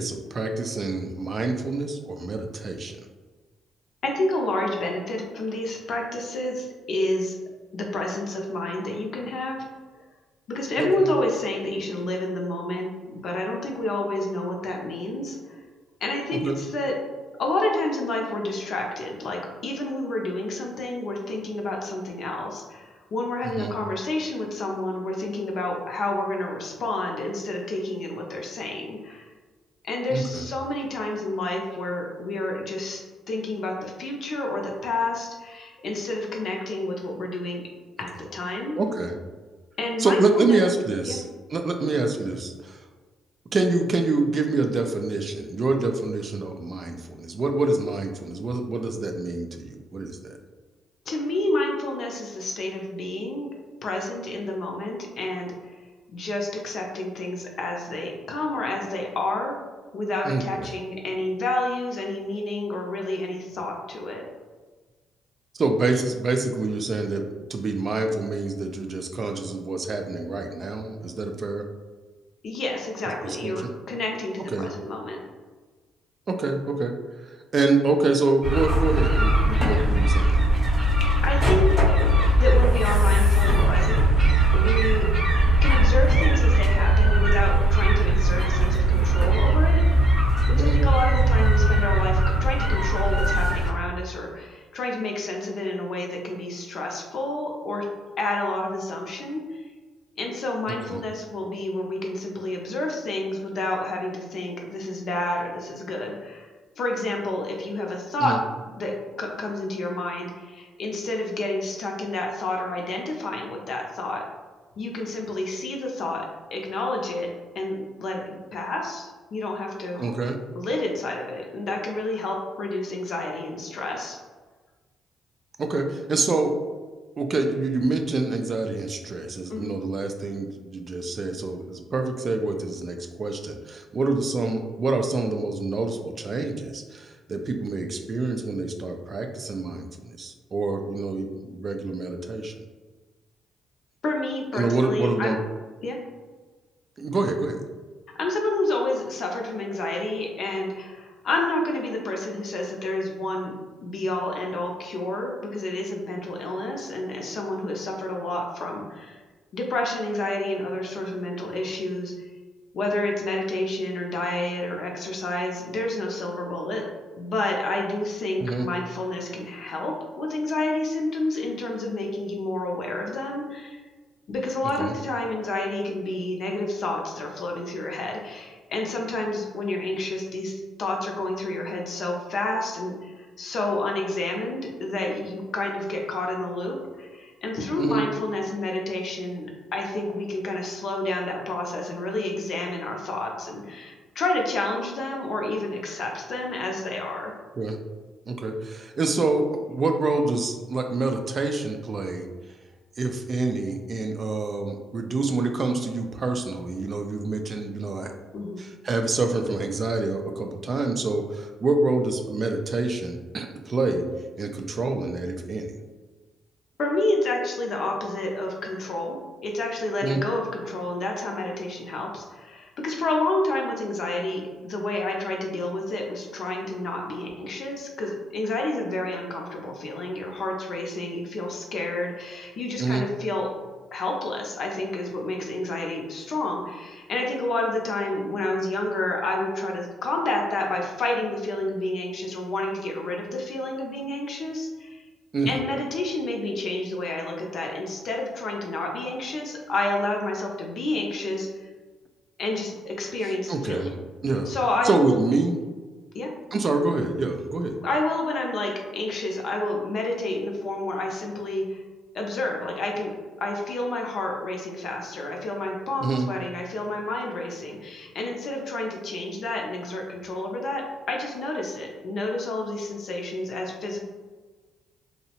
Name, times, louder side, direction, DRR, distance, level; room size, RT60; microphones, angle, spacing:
voice 1, 0.0-3.0 10.8-11.1 16.3-16.6 23.6-23.7 30.1-30.4 38.8-39.2 40.0-42.8 43.5-50.4 60.2-60.7 65.6-71.6 73.2-73.7 74.5-74.7 76.3-76.9 77.2-80.4 90.6-90.8 100.9-101.0 108.2-108.4 120.0-120.4 125.6-126.6 127.2-142.5 144.5-145.4 147.0-147.6 168.4-168.7 174.8-174.9 187.8-188.0 197.6-197.8 198.3-202.3 203.0-208.1 208.6-214.1 214.4-215.8 220.0-220.2 232.8-233.0 245.3-245.6 253.5-253.9 254.2-254.5 254.8-255.5 256.5-257.8 266.0-266.3, right 3 dB, 45° right, 5 dB, 0.3 m, -26 dB
voice 2, 4.0-7.4 7.7-9.7 10.5-15.6 16.0-16.9 17.4-29.3 29.8-33.0 33.3-37.6 38.0-38.8 39.8-40.6 41.1-41.2 51.1-53.5 53.8-55.8 56.1-59.6 59.9-64.2 72.4-75.2 81.2-81.9 82.4-84.1 84.5-85.1 85.6-89.8 90.5-97.9 98.2-99.6 100.2-106.5 106.8-108.3 108.6-114.2 114.8-116.3 116.5-117.3 117.5-120.1 120.6-124.2 129.5-129.7 144.0-145.4 145.8-146.0 148.2-159.2 159.5-162.3 162.7-166.8 167.2-173.8 174.3-197.4 208.3-208.6 216.8-233.5 233.9-245.0 245.5-251.7 252.4-253.9 254.5-255.2 256.1-256.3 257.8-261.8 262.1-270.8 271.1-274.0, left 2 dB, 60° left, 1 dB, 0.5 m, -29 dB
sound 1, 78.4-93.7, right 1 dB, 20° right, 0.7 m, -19 dB
2.7 x 2.0 x 2.8 m, 1.3 s
cardioid pair, 90°, 0 cm